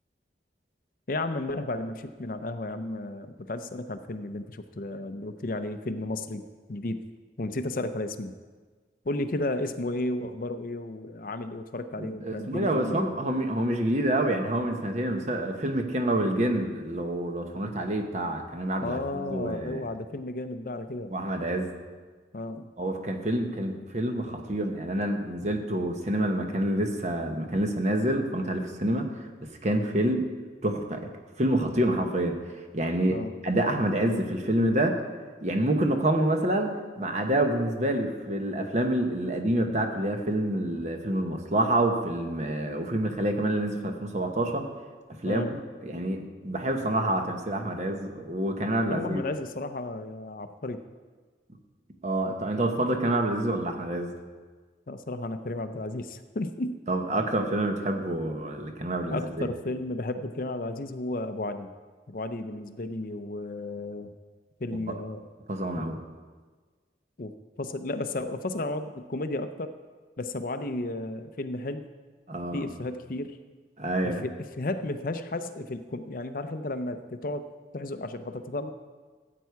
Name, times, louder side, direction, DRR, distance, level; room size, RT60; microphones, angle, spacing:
voice 1, 1.1-6.4 6.7-7.0 7.4-8.3 9.1-13.1 18.8-21.1 22.3-22.7 33.1-33.3 45.3-45.5 48.9-50.8 54.9-56.8 59.1-61.7 62.1-64.1 64.6-65.2 65.8-66.0 67.2-67.3 67.6-69.7 70.2-71.9 72.5-73.4 74.0-77.5 77.7-78.7, left 2 dB, 50° left, 9 dB, 0.6 m, -33 dB
voice 2, 12.0-19.8 21.1-21.7 22.8-30.3 30.6-31.1 31.4-32.4 32.7-35.0 35.4-44.7 45.1-45.4 45.8-49.2 52.0-54.1 56.9-59.5 64.9-65.0 65.5-66.0 72.3-72.6 73.8-74.2, right 1 dB, 40° right, 4 dB, 1.0 m, -27 dB
14.0 x 8.4 x 4.7 m, 1.4 s
head